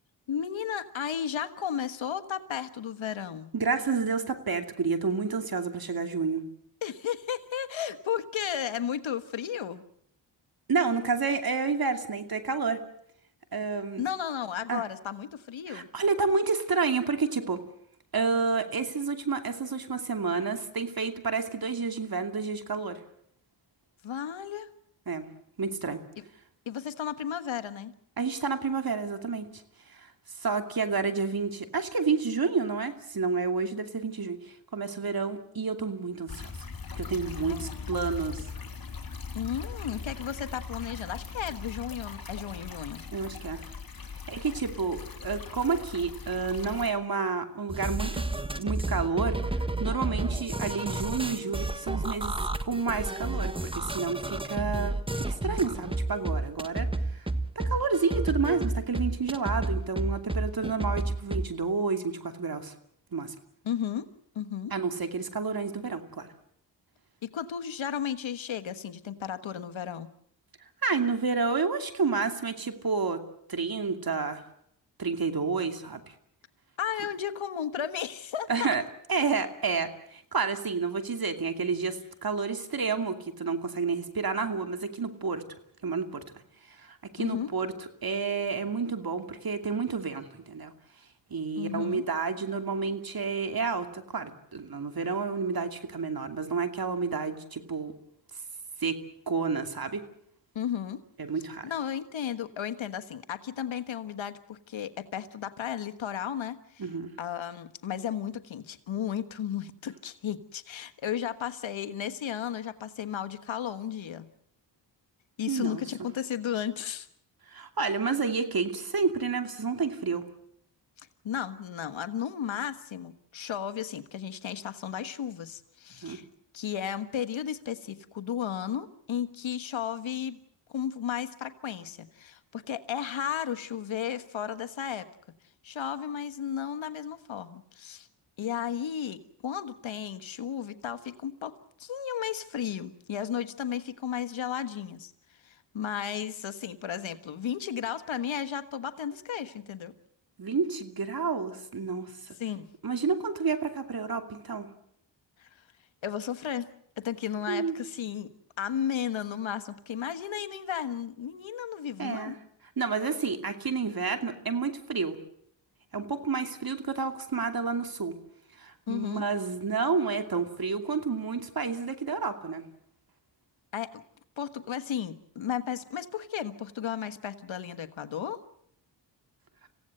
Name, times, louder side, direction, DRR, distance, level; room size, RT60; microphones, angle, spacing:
voice 1, 0.3-3.5 6.8-9.8 14.0-15.9 24.0-24.7 26.7-27.9 37.5-38.0 39.3-43.0 63.6-64.0 64.3-64.7 67.2-70.1 76.8-78.7 87.2-87.5 91.6-92.1 100.5-101.0 101.6-106.8 107.2-114.3 115.4-117.1 121.2-126.3 126.5-130.4 130.7-135.1 135.6-138.1 138.4-141.5 141.8-145.1 145.4-149.9 152.4-152.7 155.4-155.5 156.0-156.7 157.0-158.3 158.6-162.4 168.9-169.2 173.7-173.9 174.4-178.4, left 9 dB, 75° left, 10 dB, 1.5 m, -34 dB
voice 2, 3.5-6.4 10.7-12.8 13.5-14.0 14.7-14.8 15.7-17.6 18.1-23.0 25.1-25.3 25.6-26.0 28.2-29.6 29.9-30.1 30.4-36.6 37.0-38.5 43.1-43.6 44.3-48.2 48.6-57.3 57.6-62.7 63.1-63.3 64.7-66.3 70.8-73.2 73.5-74.4 75.0-76.0 78.5-78.8 79.1-85.4 85.8-86.2 86.7-90.7 91.3-97.9 98.8-99.0 99.3-100.0 101.2-101.7 106.8-107.1 115.5-115.8 117.5-120.3 126.0-126.2 150.4-152.3 152.8-154.7 157.5-157.7 162.0-162.3 162.8-165.2 165.9-168.2 168.6-172.6, right 5 dB, 50° right, 7 dB, 2.7 m, -30 dB
sound 1, 36.3-46.9, left 5 dB, 50° left, 3.0 m, -40 dB
sound 2, 47.7-61.5, right 2 dB, 10° right, 1.3 m, -31 dB
26.5 x 16.5 x 7.9 m, 0.70 s
cardioid pair, 50°, 47 cm